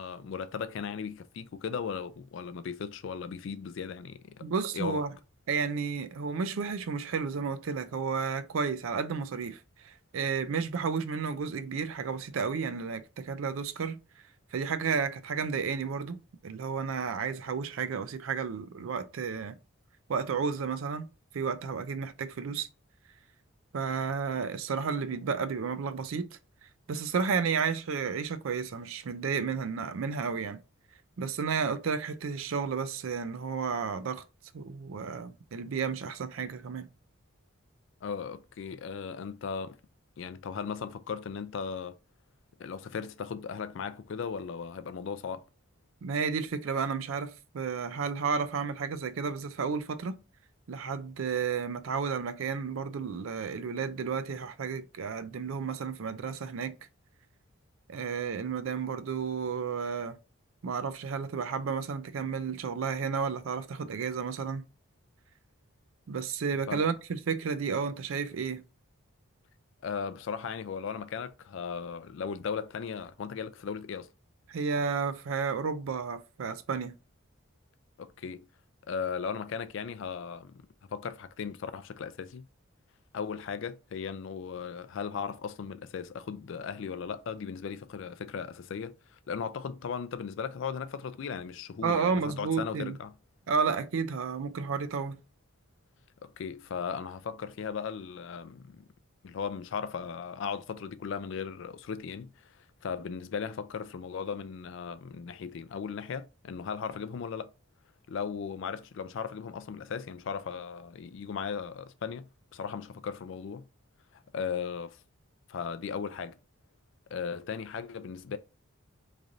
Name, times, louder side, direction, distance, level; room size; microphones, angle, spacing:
voice 1, 0.0-4.5 4.7-5.0 38.0-39.8 40.2-42.0 42.6-45.4 66.7-66.8 69.8-74.1 78.0-78.4 78.9-80.6 80.9-82.5 83.1-93.1 96.2-98.8 99.2-107.5 108.1-113.7 114.1-115.0 115.5-116.4 117.1-118.4, left 6 dB, 60° left, 0.3 m, -37 dB
voice 2, 4.4-5.1 5.5-14.0 14.5-19.6 20.1-21.1 21.3-22.7 23.7-26.4 26.9-30.6 31.2-34.2 34.5-36.9 46.0-50.2 50.7-56.7 57.9-60.2 60.6-64.6 66.1-68.6 74.5-77.0 91.8-93.0 93.5-95.2, right 5 dB, 70° right, 0.4 m, -32 dB
3.1 x 2.5 x 3.8 m
head